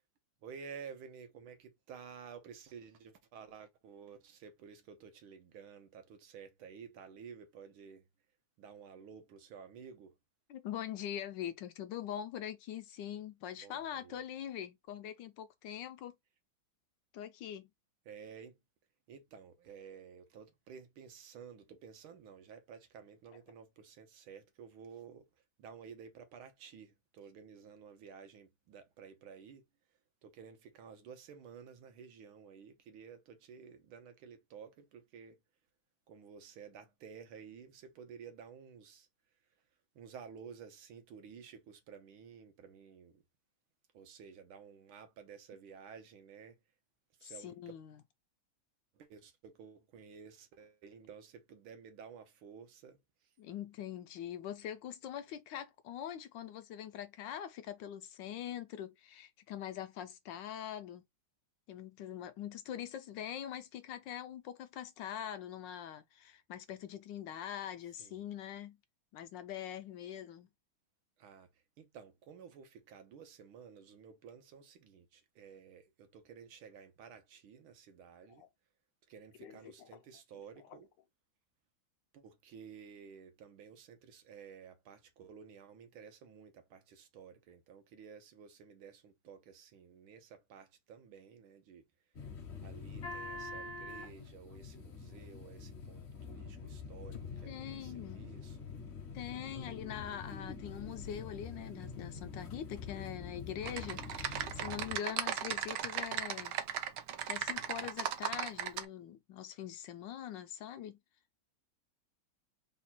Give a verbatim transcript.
Oi, Evelyn, como é que tá? Eu preciso de falar com você, por isso que eu tô te ligando. Tá tudo certo aí? Tá livre? Pode dar um alô pro seu amigo? Bom dia, Vitor. Tudo bom por aqui? Sim, pode Bom falar, tô dia. livre. Acordei tem pouco tempo, tô aqui. É, então, é, eu tô pre- pensando, tô pensando não, já é praticamente noventa e nove por cento certo que eu vou dar uma ida aí pra Paraty. Tô organizando uma viagem da, pra ir pra aí. Tô querendo ficar umas duas semanas na região aí. Queria, tô te dando aquele toque porque como você é da terra aí, você poderia dar uns, uns alôs assim turísticos para mim, para mim, ou seja, dar um mapa dessa viagem, né? Você é a única Sim, pessoa que eu conheço aí, então se você puder me dar uma força. entendi. Você costuma ficar onde quando você vem pra cá? Fica pelo centro? Fica mais afastado? Tem muitos, muitos turistas vêm, mas fica até um pouco afastado, numa mais perto de Trindade, Sim. assim, né? Mais na B R mesmo. Ah, então, como eu vou ficar duas semanas, os meus planos são o seguinte: é, eu tô querendo chegar em Paraty, na cidade, tô querendo ficar no centro histórico, porque também o centro, é, a parte colonial me interessa muito, a parte histórica. Então eu queria se você me desse um toque assim nessa parte também, né, de ali tem essa igreja ou esse museu, ou esse ponto turístico histórico que ali tem Tem. serviço. Tem ali na, a- tem um museu ali, né, da, da Santa Rita, que é na igreja. Se não me engano, as visitas é até cinco horas da tarde, do, aos fins de semana, sabe?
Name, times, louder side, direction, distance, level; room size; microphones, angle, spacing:
voice 1, 0.4-8.1 8.6-10.1 13.6-14.2 18.1-18.6 19.1-25.3 25.6-29.6 30.2-35.4 36.1-39.1 40.0-43.2 43.9-46.6 47.2-47.8 48.9-53.3 68.0-68.2 71.2-78.4 79.1-80.9 82.1-91.8 92.6-98.6 104.9-105.1, right 6 dB, 85° right, 1.8 m, -53 dB
voice 2, 10.5-16.1 17.1-17.7 47.2-48.0 53.4-61.0 61.7-68.8 69.1-70.5 78.3-78.5 79.4-79.9 80.7-80.8 97.5-98.2 99.1-106.6 107.3-111.0, left 10 dB, 70° left, 1.2 m, -43 dB
sound 1, 92.1-105.0, left 4 dB, 45° left, 0.9 m, -45 dB
Typing, 103.6-108.8, right 10 dB, 70° right, 1.1 m, -37 dB
4.1 x 2.3 x 4.2 m
omnidirectional pair, 2.2 m